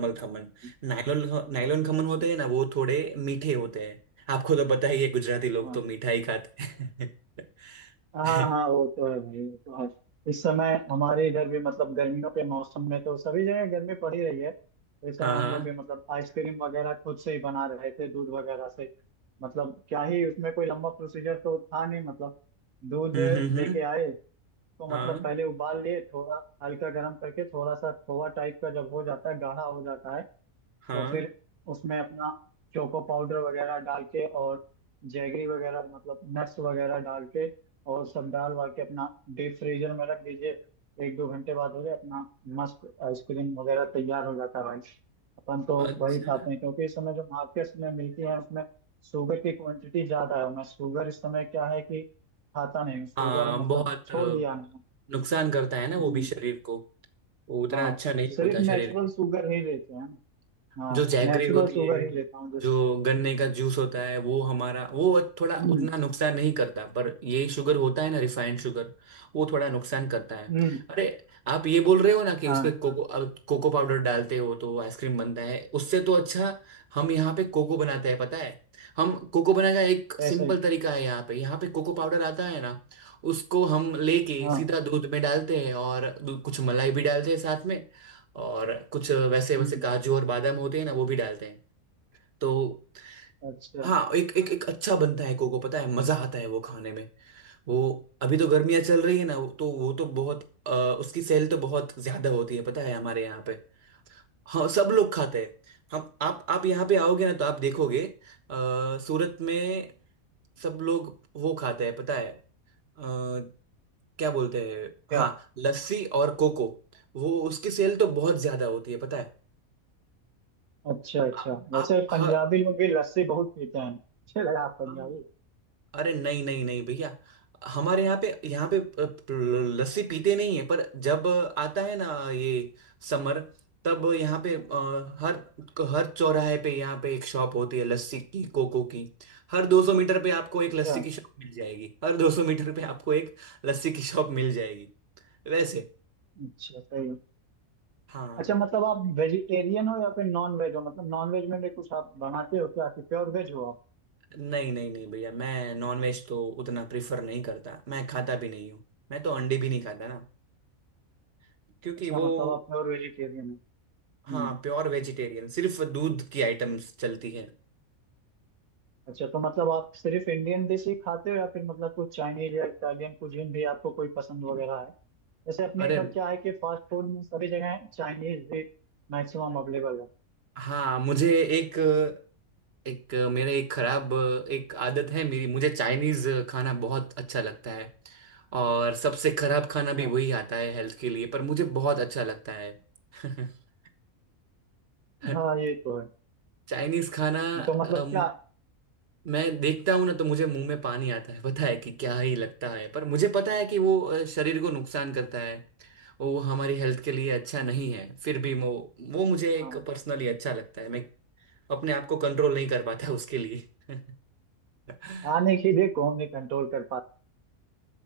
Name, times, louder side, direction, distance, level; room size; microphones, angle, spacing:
voice 1, 0.0-4.0 4.3-7.1 7.4-7.9 8.2-8.5 15.2-15.7 23.1-23.8 24.9-25.3 30.9-31.2 45.8-45.9 46.2-46.3 48.2-48.3 53.2-54.4 55.1-56.8 57.5-58.9 60.9-62.1 62.6-70.5 70.9-71.2 71.5-91.6 92.4-93.3 93.8-97.1 97.3-103.6 104.5-105.5 105.9-109.9 110.6-112.4 113.0-113.5 114.2-116.8 117.1-119.3 121.3-121.4 121.7-122.4 124.9-125.1 125.9-127.2 127.6-132.7 133.0-133.5 133.8-135.4 135.8-144.9 145.4-145.9 148.1-148.5 154.3-158.8 159.1-160.2 161.8-162.6 164.3-167.5 174.5-174.6 175.8-176.1 180.6-182.2 182.8-192.7 193.1-193.5 195.2-195.4 196.7-198.2 199.2-205.6 206.0-211.1 211.7-213.6 213.9-214.0 215.0-215.3, right 6 dB, 50° right, 1.4 m, -28 dB
voice 2, 8.1-9.9 10.3-14.5 15.0-18.9 19.4-22.3 22.8-24.1 24.8-30.2 30.9-31.3 31.7-32.4 32.7-34.6 35.0-37.5 37.9-40.6 41.0-44.9 45.5-48.7 49.1-52.0 52.5-53.8 54.1-54.6 56.0-56.3 57.7-58.0 58.4-60.2 60.8-62.6 65.6-65.9 70.5-70.8 72.4-72.7 80.2-80.5 84.4-84.6 89.6-89.8 93.4-93.9 115.1-115.3 120.8-124.0 124.3-125.2 140.8-141.0 146.4-147.2 148.4-153.7 162.1-163.6 164.3-164.5 169.1-174.9 175.5-178.7 179.1-180.1 190.0-190.1 195.2-196.1 197.7-198.3 209.6-209.8 215.2-217.0, right 7 dB, 80° right, 1.4 m, -30 dB
13.5 x 5.0 x 8.4 m
omnidirectional pair, 1.5 m